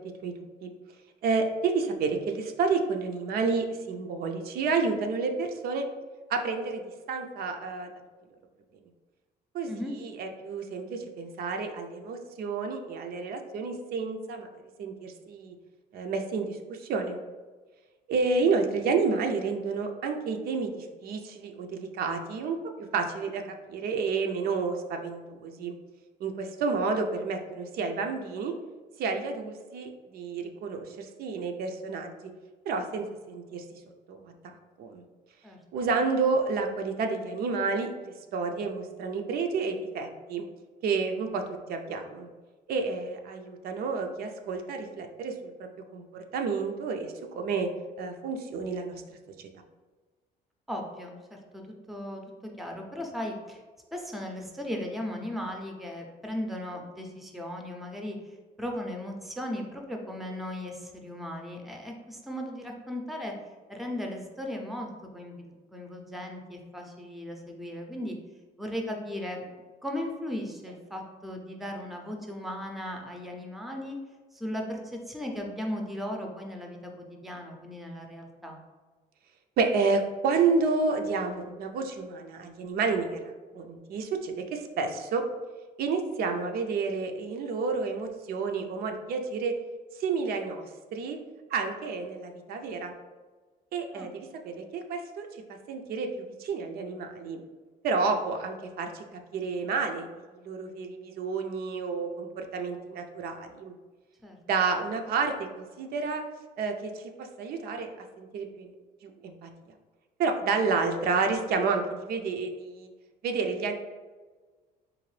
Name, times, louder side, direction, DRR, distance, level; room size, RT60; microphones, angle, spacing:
voice 1, 0.2-0.7 1.2-5.9 6.3-7.9 9.5-14.5 14.8-15.5 15.9-17.2 18.1-23.4 23.7-25.8 26.2-28.5 29.0-32.3 32.7-33.8 34.1-34.3 34.8-35.0 35.7-40.4 40.8-41.4 41.7-42.3 42.7-45.5 45.9-47.7 48.0-49.0 49.4-49.5 79.6-83.2 83.5-85.2 85.8-89.5 89.9-90.6 90.9-91.2 91.5-92.9 93.7-97.4 97.8-100.1 100.4-103.7 104.5-106.2 106.6-107.9 108.2-108.7 109.0-109.5 110.2-112.9 113.2-113.7, right 4 dB, 65° right, 5 dB, 0.5 m, -30 dB
voice 2, 50.7-51.6 51.9-53.6 53.9-63.3 63.7-68.2 68.6-69.5 69.8-74.0 74.3-78.6 93.9-94.1 104.2-104.4, left 1 dB, ahead, 2 dB, 0.5 m, -37 dB
3.8 x 2.5 x 3.2 m, 1.3 s
cardioid pair, 110°, 17 cm